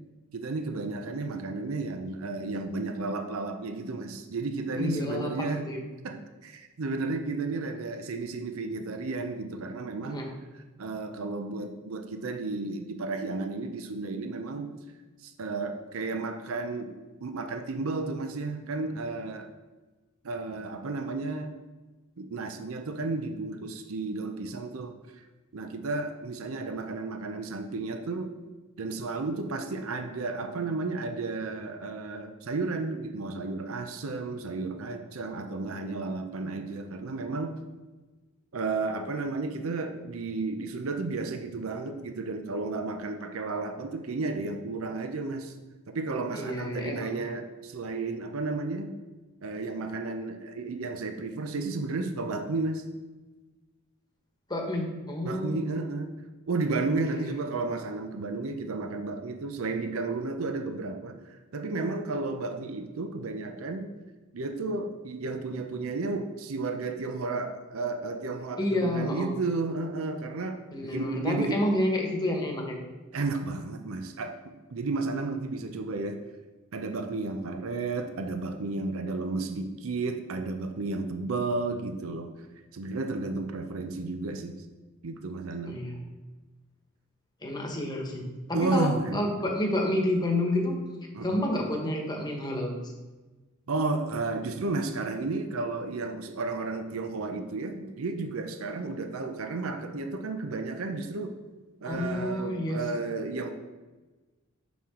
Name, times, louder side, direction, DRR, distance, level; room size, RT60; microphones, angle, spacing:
voice 1, 0.3-5.7 6.0-10.2 10.8-14.7 15.2-19.5 20.2-21.5 22.2-24.9 25.5-28.3 28.8-37.5 38.5-45.5 45.9-48.9 49.4-52.9 55.2-56.1 56.5-63.9 64.3-71.6 73.1-76.2 76.7-82.3 82.7-84.5 85.0-85.8 88.5-89.3 91.1-91.4 93.7-101.4 101.8-103.5, right 3 dB, 75° right, 6 dB, 0.6 m, -32 dB
voice 2, 4.8-5.8 10.0-10.3 46.3-47.1 54.5-55.6 57.0-57.3 68.6-69.4 70.7-72.8 85.6-86.0 87.4-90.7 91.2-92.9 101.8-103.0, left 1 dB, 20° left, 1 dB, 1.2 m, -29 dB
7.1 x 6.1 x 3.7 m, 1.2 s
head